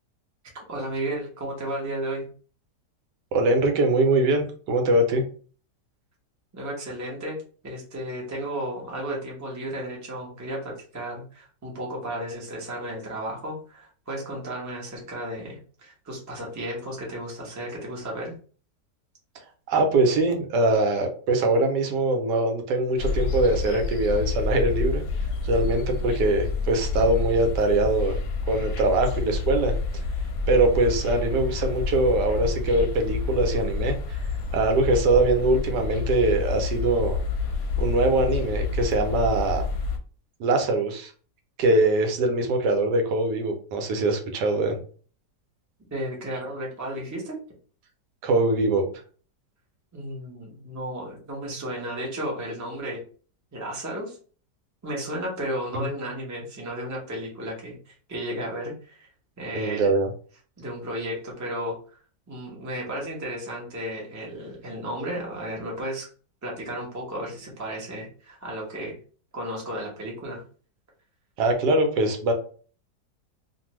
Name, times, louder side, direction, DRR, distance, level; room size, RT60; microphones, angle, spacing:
voice 1, 0.7-2.3 6.5-18.3 45.9-47.4 49.9-53.0 53.5-54.2 54.8-59.1 59.4-59.9 60.6-62.0 62.3-66.1 66.4-69.0 69.3-70.4, right 1 dB, 20° right, -2 dB, 0.5 m, -33 dB
voice 2, 3.3-5.2 19.7-25.0 25.4-28.1 28.5-29.7 30.5-34.2 34.5-37.2 37.8-39.6 40.4-41.1 41.6-44.8 48.2-48.8 55.8-55.9 59.5-60.1 71.4-72.3, right 2 dB, 85° right, 5 dB, 1.2 m, -22 dB
sound 1, 23.0-40.0, left 4 dB, 70° left, 0.9 m, -28 dB
2.6 x 2.5 x 3.0 m, 0.41 s
omnidirectional pair, 1.8 m